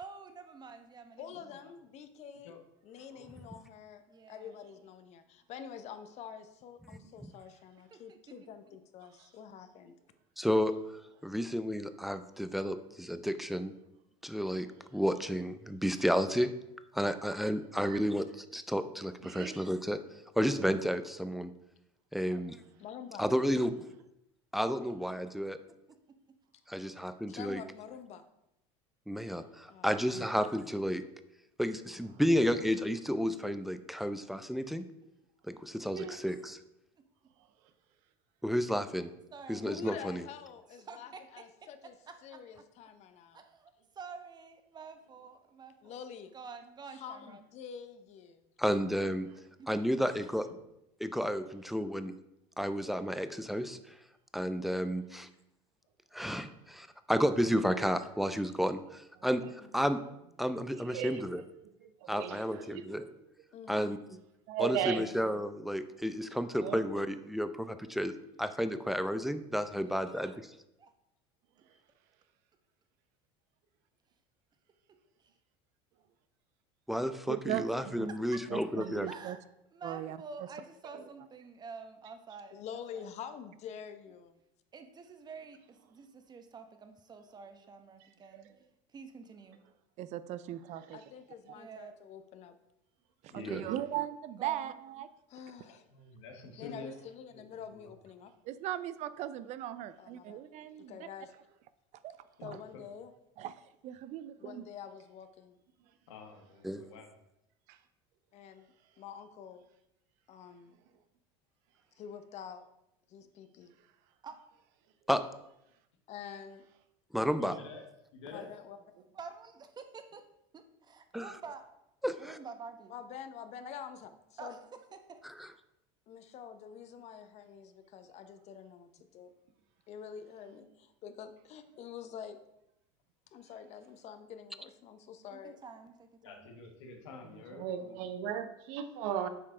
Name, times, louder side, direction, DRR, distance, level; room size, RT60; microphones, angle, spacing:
voice 1, 0.0-1.3 4.1-4.6 7.9-8.4 9.1-9.2 17.2-17.3 22.3-22.5 25.9-26.0 39.3-40.1 40.9-41.4 42.1-42.6 43.3-46.0 46.3-47.4 49.6-49.9 69.9-70.2 70.8-70.9 74.9-75.3 78.3-78.4 78.8-79.4 79.7-83.1 84.7-88.5 88.9-89.6 91.5-92.0 94.4-94.7 114.2-114.4 118.3-118.5 119.1-120.2 120.5-121.6 122.2-122.9 124.4-124.6 124.9-125.6 135.3-136.5, right 5 dB, 30° right, 8 dB, 1.0 m, -49 dB
voice 2, 1.2-9.9 22.8-23.3 27.3-28.2 29.7-29.9 30.2-30.3 39.6-41.9 42.2-43.4 45.8-46.3 46.9-48.5 54.4-54.7 59.4-59.7 63.5-64.0 82.5-84.4 90.9-92.6 95.3-95.9 96.6-98.3 100.0-100.4 100.9-101.3 102.4-103.1 104.4-105.6 108.3-108.7 109.0-109.6 110.3-110.8 112.0-112.7 113.1-113.7 116.1-116.7 118.3-118.8 122.9-124.6 126.1-129.3 129.9-132.4 133.3-135.6, left 8 dB, 50° left, 10 dB, 0.8 m, -47 dB
voice 3, 10.4-10.7 11.2-13.7 14.2-14.7 14.9-16.5 16.9-20.0 20.4-21.5 22.1-22.6 23.2-23.7 24.5-25.6 26.7-27.6 29.1-31.0 31.6-34.8 35.5-36.6 38.4-39.1 39.5-40.2 48.6-49.3 49.7-50.5 51.0-52.1 52.6-53.8 54.3-55.3 56.1-59.4 59.7-60.0 60.4-61.4 62.1-63.0 63.7-64.0 64.6-70.5 76.9-79.1 93.3-93.6 106.6-106.8 115.1-115.2 117.1-117.5 121.1-121.3 122.0-122.4 125.2-125.5, equal, ahead, 10 dB, 0.5 m, -32 dB
voice 4, 54.8-55.3 93.3-93.7 95.7-96.9 97.3-97.9 102.4-102.9 106.1-107.1 117.4-117.8 118.1-118.5 136.2-138.0, left 4 dB, 90° left, 5 dB, 1.3 m, -49 dB
voice 5, 60.9-61.2 61.8-62.8 64.5-65.0 66.6-66.8 137.5-139.3, right 9 dB, 70° right, 9 dB, 0.8 m, -36 dB
voice 6, 77.3-78.1 78.5-79.4 79.8-80.5 90.0-91.0 93.3-95.1 98.4-101.0 102.0-102.1 102.4-102.6 103.4-103.5 103.8-104.6, right 12 dB, 50° right, 14 dB, 0.5 m, -38 dB
7.3 x 4.6 x 4.8 m, 0.85 s
supercardioid pair, 105°, 15 cm